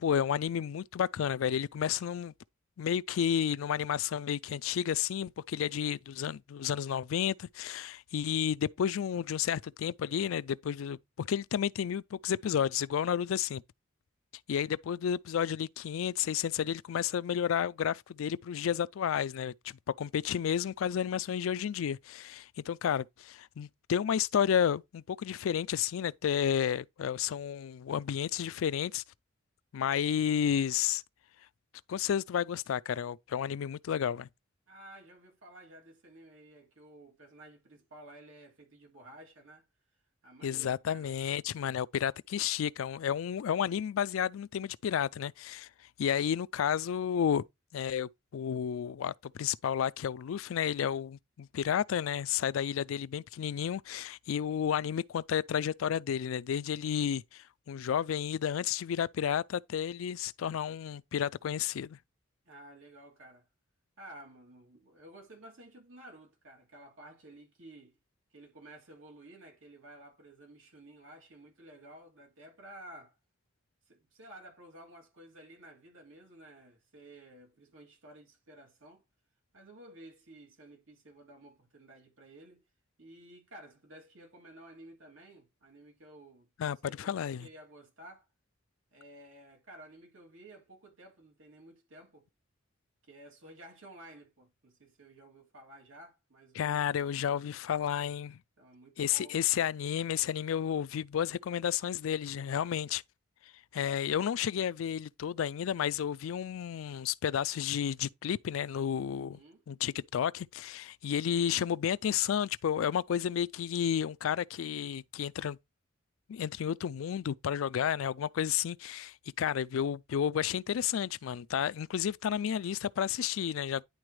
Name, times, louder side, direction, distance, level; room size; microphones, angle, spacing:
voice 1, 0.0-2.3 2.8-13.6 14.5-29.0 29.7-31.0 31.9-34.3 40.4-45.7 46.0-47.4 47.7-62.0 86.6-87.5 96.5-98.4 99.0-103.0 103.7-109.4 109.7-115.6 116.3-123.8, left 8 dB, 85° left, 0.3 m, -31 dB
voice 2, 34.7-39.6 40.2-41.1 62.4-63.5 64.0-68.0 68.3-73.2 73.8-79.0 79.5-82.7 83.0-88.3 88.9-92.3 93.0-97.1 98.6-99.4 101.4-101.7 109.2-109.6, right 1 dB, 85° right, 2.9 m, -53 dB
10.5 x 3.8 x 3.2 m
head